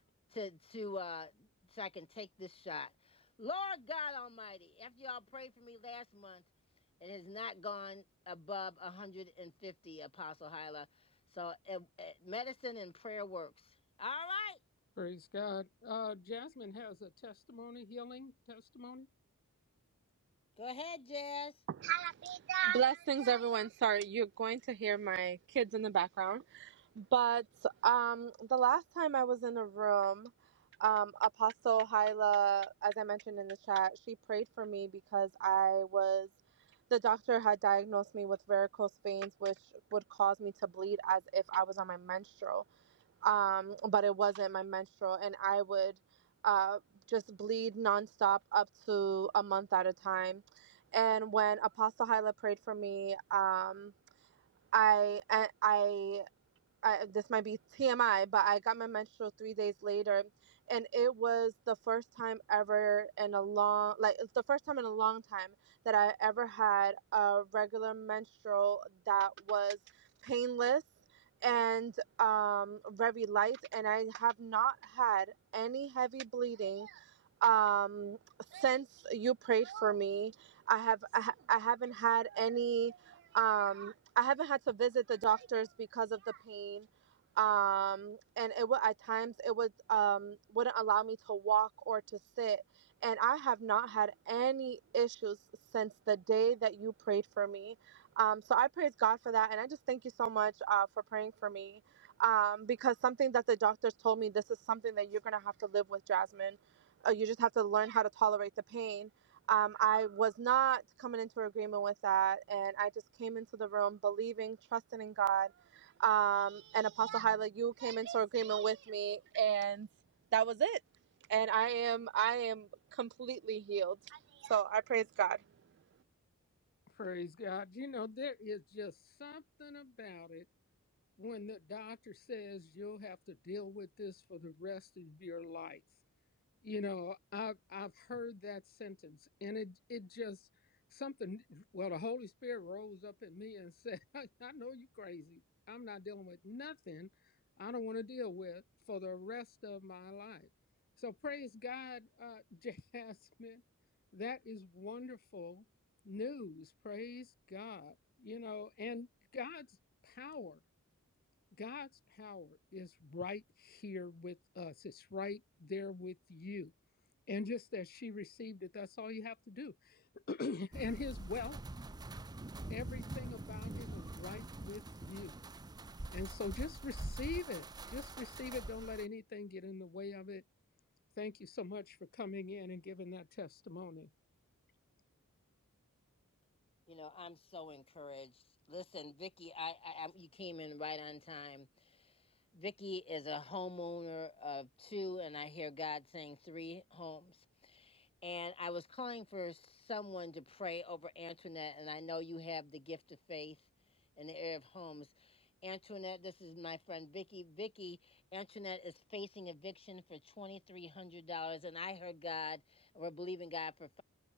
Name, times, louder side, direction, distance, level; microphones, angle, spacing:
voice 1, 0.3-6.4 7.0-10.9 11.3-13.7 14.0-14.6 20.6-21.5 186.9-188.4 188.7-191.7 192.5-197.4 197.6-203.6 204.2-214.0, left 3 dB, 25° left, 2.1 m, -44 dB
voice 2, 15.0-19.1 126.9-130.5 131.2-135.8 136.6-140.5 140.9-145.4 145.7-147.1 147.6-148.6 148.9-150.5 151.0-153.6 154.1-155.6 156.0-159.1 159.3-159.8 160.0-160.6 161.6-166.7 167.3-171.6 172.7-175.4 176.1-180.4 181.2-184.1, left 4 dB, 45° left, 0.8 m, -44 dB
voice 3, 21.8-26.7 27.0-30.3 30.8-36.3 36.9-39.5 39.9-42.6 43.2-45.9 46.4-46.8 47.1-50.4 50.9-53.9 54.7-56.3 56.8-60.3 60.7-65.5 65.9-69.8 70.2-70.8 71.4-71.9 72.2-75.3 75.5-77.0 77.4-78.2 78.5-80.3 80.7-86.9 87.4-92.0 92.4-92.6 93.0-95.4 95.7-97.7 98.2-101.8 102.2-106.6 107.0-109.1 109.5-112.9 113.2-115.5 116.0-119.9 120.3-120.8 121.3-122.7 123.0-125.4, right 9 dB, 50° right, 0.3 m, -32 dB
sound 1, 170.7-179.1, right 2 dB, 20° right, 0.6 m, -45 dB
head